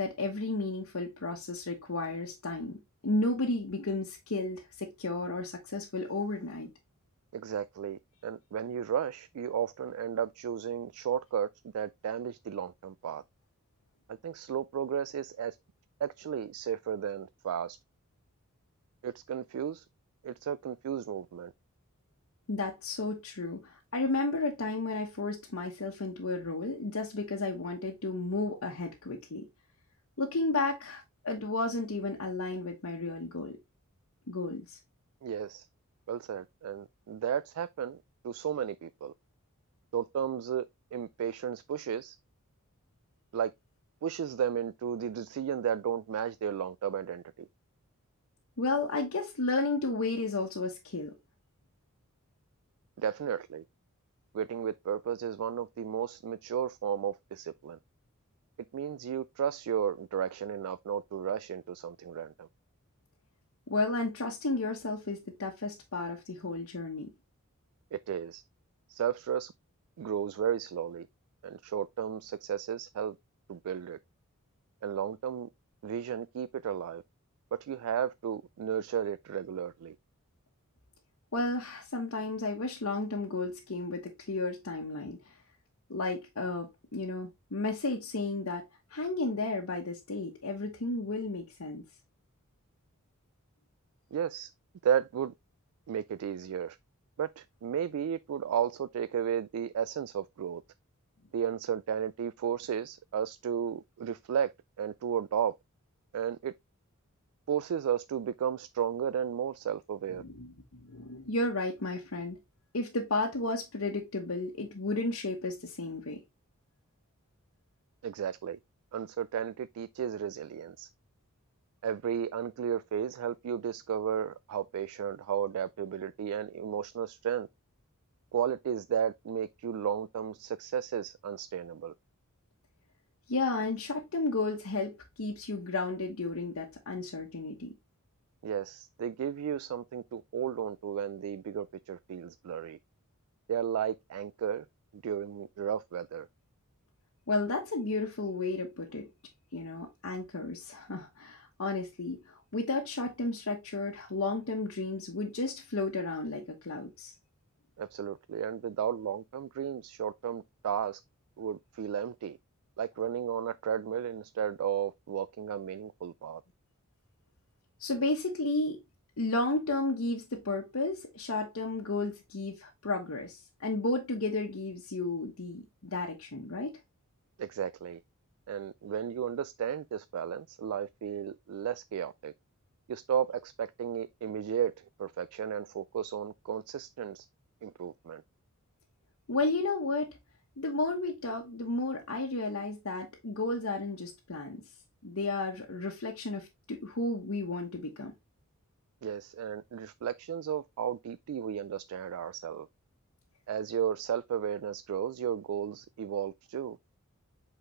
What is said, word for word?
that every meaningful process requires time. Nobody becomes skilled, secure, or successful overnight. Exactly. And when you rush, you often end up choosing shortcuts that damage the long-term path. I think slow progress is as actually safer than fast. It's confused. It's a confused movement. That's so true. I remember a time when I forced myself into a role just because I wanted to move ahead quickly. Looking back, it wasn't even aligned with my real goal goals. Yes, well said. And that's happened to so many people. Short-term uh, impatience pushes, like pushes them into the decision that don't match their long-term identity. Well, I guess learning to wait is also a skill. Definitely. Waiting with purpose is one of the most mature form of discipline. It means you trust your direction enough not to rush into something random. Well, and trusting yourself is the toughest part of the whole journey. It is. Self-trust grows very slowly, and short-term successes help to build it, and long-term vision keep it alive. But you have to nurture it regularly. Well, sometimes I wish long term goals came with a clear timeline, like a, you know, message saying that hang in there by this date, everything will make sense. Yes, that would make it easier. But maybe it would also take away the essence of growth. The uncertainty forces us to reflect and to adopt, and it forces us to become stronger and more self aware. You're right, my friend. If the path was predictable, it wouldn't shape us the same way. Exactly. Uncertainty teaches resilience. Every unclear phase helps you discover how patient, how adaptability, and emotional strength qualities that make you long-term successes unsustainable. Yeah, and short term goals help keeps you grounded during that uncertainty. Yes, they give you something to hold on to when the bigger picture feels blurry. They are like anchor during rough weather. Well, that's a beautiful way to put it, you know, anchors. Honestly, without short term structured, long term dreams would just float around like a clouds. Absolutely. And without long-term dreams, short-term tasks would feel empty, like running on a treadmill instead of walking a meaningful path. So basically, long term gives the purpose, short term goals give progress, and both together gives you the direction, right? Exactly. And when you understand this balance, life feels less chaotic. You stop expecting i- immediate perfection and focus on consistent improvement. Well, you know what? The more we talk, the more I realize that goals aren't just plans. They are reflection of t- who we want to become. Yes, and reflections of how deeply we understand ourselves. As your self awareness grows, your goals evolve too.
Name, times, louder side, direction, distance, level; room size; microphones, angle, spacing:
voice 1, 0.0-2.8 3.0-6.7 22.5-29.5 30.2-33.6 34.3-34.8 48.6-51.2 63.7-67.1 81.3-85.4 85.9-91.8 110.2-112.4 112.7-116.2 133.3-137.7 147.3-149.1 149.5-157.1 167.8-168.8 169.2-175.7 175.9-176.8 189.3-190.2 190.6-194.6 195.0-198.1, left 2 dB, 70° left, 1.1 m, -33 dB
voice 2, 7.3-11.5 11.7-13.2 14.2-15.6 16.0-17.8 19.0-19.8 20.2-21.5 35.2-35.7 36.1-39.1 39.9-40.7 40.9-42.2 43.3-43.5 44.0-47.5 53.0-53.6 54.3-57.8 58.7-62.5 67.9-68.4 68.9-69.5 70.0-71.1 71.4-73.2 73.5-74.0 74.8-75.5 75.8-77.0 77.5-80.0 94.1-94.5 94.8-95.3 95.9-96.8 97.2-100.6 101.3-104.5 104.8-105.6 106.1-106.5 107.5-110.2 118.0-118.6 118.9-120.9 121.8-127.5 128.3-131.9 138.4-142.8 143.5-144.7 144.9-146.3 157.8-161.0 161.4-162.4 162.8-166.4 177.4-178.0 178.5-182.3 182.9-187.3 187.6-188.2 199.0-202.7 203.5-206.8, right 8 dB, 85° right, 0.3 m, -33 dB
7.9 x 4.1 x 3.1 m
head